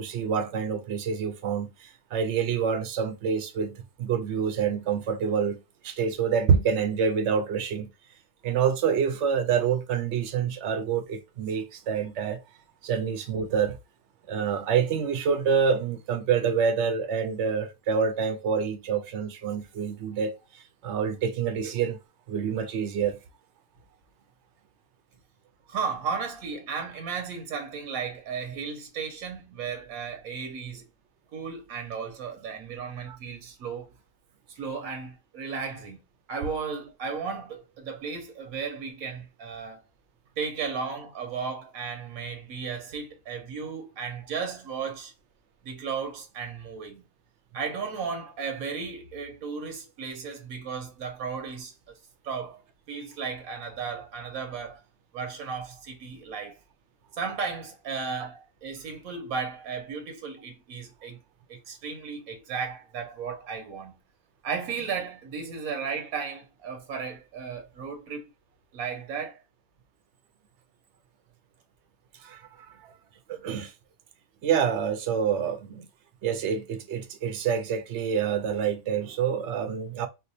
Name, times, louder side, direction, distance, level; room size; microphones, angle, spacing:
voice 1, 0.0-3.7 4.0-5.6 5.8-7.9 8.4-12.4 12.8-13.8 14.3-22.0 22.3-23.2 33.1-33.2 72.2-72.4 72.8-72.9 73.3-73.7 74.4-75.9 76.2-80.1, right 7 dB, 65° right, 0.8 m, -27 dB
voice 2, 25.7-30.8 31.3-33.9 34.5-36.0 36.3-39.8 40.4-45.1 45.6-47.1 47.5-51.7 52.2-52.6 52.9-54.8 55.1-56.6 57.1-61.2 61.5-63.9 64.4-68.3 68.7-69.4, right 5 dB, 85° right, 1.2 m, -35 dB
4.7 x 2.1 x 2.6 m
omnidirectional pair, 1.5 m